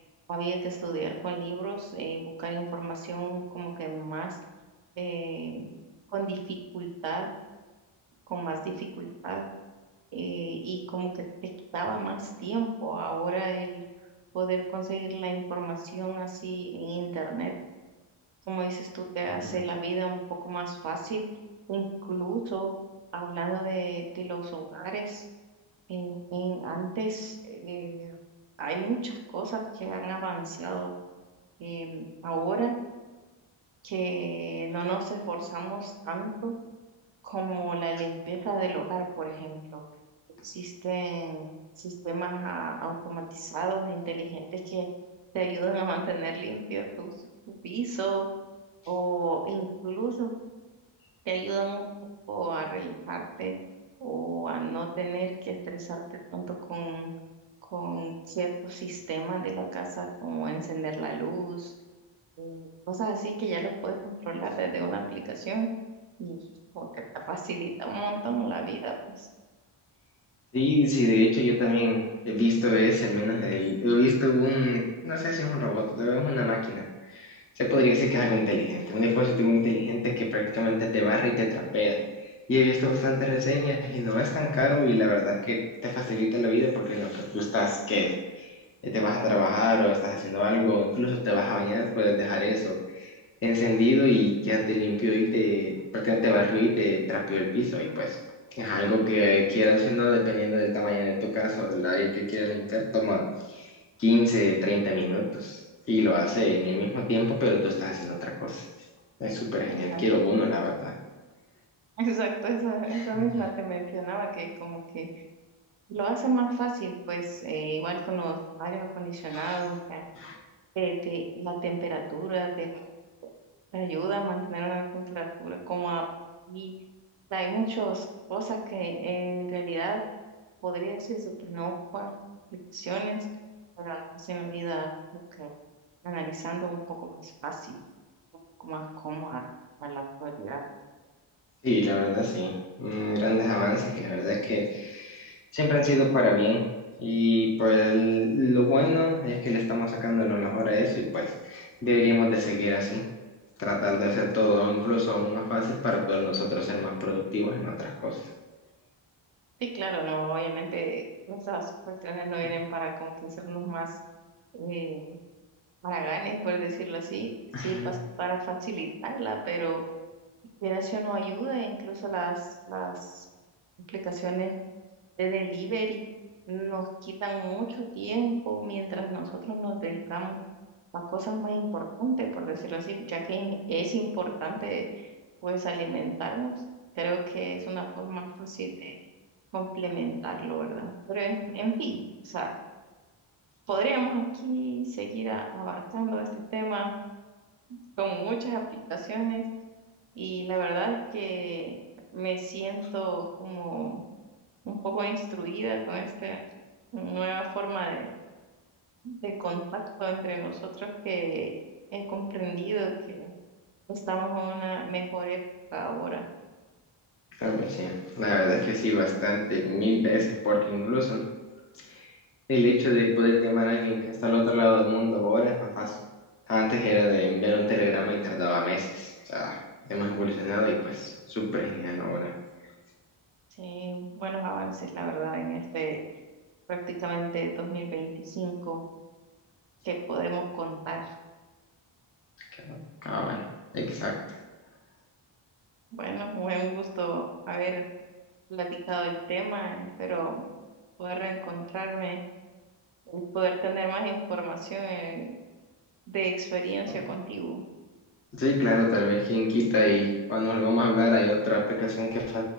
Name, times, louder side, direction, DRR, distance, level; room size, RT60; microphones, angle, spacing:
voice 1, 0.3-4.4 5.0-5.7 6.1-7.3 8.3-9.5 10.1-13.8 14.3-17.5 18.5-21.3 21.7-22.7 23.1-25.2 25.9-28.1 28.6-30.9 31.6-32.8 33.8-36.5 37.2-39.8 40.4-44.9 45.3-48.3 48.9-50.3 51.3-51.9 52.3-53.5 54.0-56.0 56.3-57.1 57.7-61.7 62.4-65.7 66.2-66.5 66.7-69.3 109.9-110.0 112.0-115.2 115.9-120.0 120.8-122.9 123.7-126.0 126.5-126.7 127.3-130.0 130.6-132.1 132.7-133.3 133.8-135.5 136.0-137.8 138.6-139.4 139.8-140.6 159.6-164.0 164.5-165.2 165.8-167.3 167.6-169.8 170.6-173.2 173.9-174.6 175.2-176.0 176.5-180.4 180.9-185.1 185.4-186.5 186.9-189.0 189.5-192.5 193.7-196.9 198.0-199.4 200.1-201.8 202.1-204.0 204.6-206.4 206.9-208.1 209.0-211.5 211.9-213.3 213.9-215.4 215.7-216.2 233.6-236.0 236.7-238.8 239.8-241.2 245.9-247.8 248.5-250.4 251.0-252.2 253.1-255.4 256.1-257.6, right 4 dB, 65° right, 3 dB, 0.6 m, -32 dB
voice 2, 70.5-93.1 93.4-98.2 98.6-103.7 104.0-105.6 105.9-108.7 109.2-110.9 112.9-113.2 119.3-119.6 120.2-120.4 141.6-146.6 147.0-153.0 153.6-158.3 167.5-167.9 217.4-221.2 221.9-222.1 222.5-226.0 226.5-232.3 242.5-243.5 243.7-244.2 258.3-262.4, left 1 dB, 30° left, 0 dB, 0.6 m, -25 dB
4.9 x 2.9 x 2.3 m, 1.2 s
wide cardioid pair, 100°, 49 cm